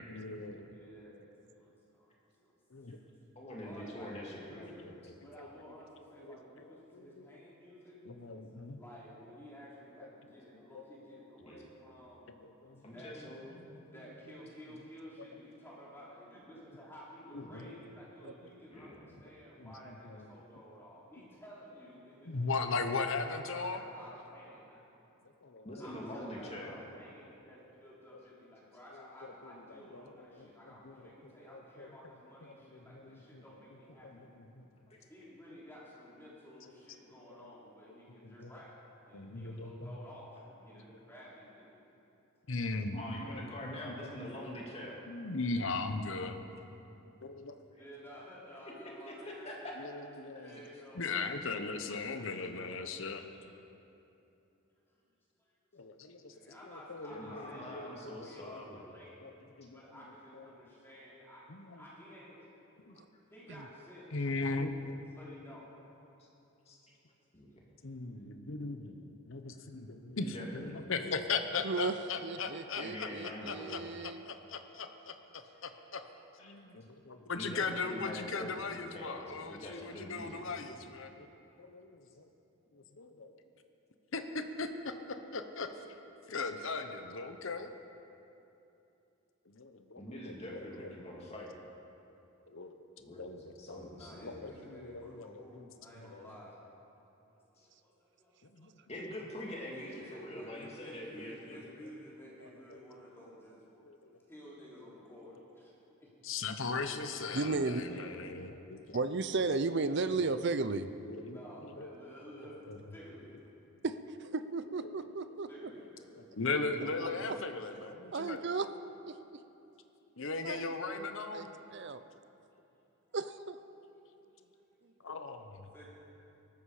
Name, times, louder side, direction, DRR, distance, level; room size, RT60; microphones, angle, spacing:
voice 1, 0.0-0.7 2.7-3.0 4.8-4.9 5.4-5.5 6.2-6.4 6.7-7.3 8.1-8.8 10.7-10.8 11.1-11.2 12.4-12.9 13.7-13.8 17.3-17.8 18.2-18.3 19.6-20.3 22.3-23.8 25.4-25.9 26.2-26.3 28.1-28.2 29.2-30.0 30.3-31.9 32.4-33.4 34.0-34.7 37.3-37.5 38.2-38.5 39.1-40.0 40.7-40.8 42.5-44.4 45.1-46.4 47.2-47.6 49.8-50.6 51.0-53.2 55.7-56.3 56.6-58.5 59.2-59.3 59.6-59.8 60.3-60.5 61.5-61.8 62.9-63.0 64.1-65.0 67.8-69.0 69.3-70.2 70.5-73.1 73.5-75.1 75.6-76.0 76.4-81.3 81.6-82.3 82.7-83.3 84.1-84.9 85.3-85.7 86.3-87.7 89.5-90.9 92.5-92.7 93.2-93.9 94.2-95.7 96.0-96.3 98.4-98.7 102.4-102.8 103.8-104.1 106.2-109.0 111.0-111.9 112.7-112.8 116.2-118.5 120.2-121.5 125.0-125.7, left 3 dB, 60° left, 7 dB, 0.9 m, -39 dB
voice 2, 0.6-2.1 2.4-2.5 3.6-4.8 5.2-12.3 12.8-13.2 13.9-22.7 23.3-24.8 25.8-34.3 35.1-38.7 39.0-41.8 44.0-44.1 47.8-49.5 50.3-51.2 52.0-52.9 54.8-55.0 55.5-55.6 56.3-59.2 59.7-61.5 61.8-62.5 63.3-64.2 65.1-65.7 67.5-67.6 68.1-68.2 74.3-74.7 93.9-96.6 97.3-98.7 99.7-103.9 104.3-106.1 107.3-108.4 111.1-113.3 115.5-116.9 119.3-119.4 124.2-125.0 125.7-125.9, equal, 10° left, -7 dB, 3.3 m, -53 dB
voice 3, 3.4-5.0 11.4-11.6 12.8-13.7 17.4-17.5 18.7-19.1 25.6-26.8 34.9-35.0 42.9-45.0 47.7-47.8 49.1-49.8 50.3-50.4 53.1-53.2 57.1-58.8 62.7-63.0 66.7-66.9 67.3-67.6 70.2-70.7 72.5-73.7 76.4-76.5 77.4-80.7 90.0-91.5 93.0-93.3 93.6-94.4 97.6-97.7 98.9-101.8, left 1 dB, 30° left, -3 dB, 2.4 m, -45 dB
voice 4, 71.6-71.9 72.2-74.2 107.3-107.8 108.9-110.9 113.8-113.9 114.2-115.5 117.3-117.4 118.1-118.7 119.1-119.2 120.4-120.7 121.3-122.0 123.1-123.6, right 3 dB, 50° right, 11 dB, 0.6 m, -34 dB
18.5 x 13.5 x 5.0 m, 2.9 s
head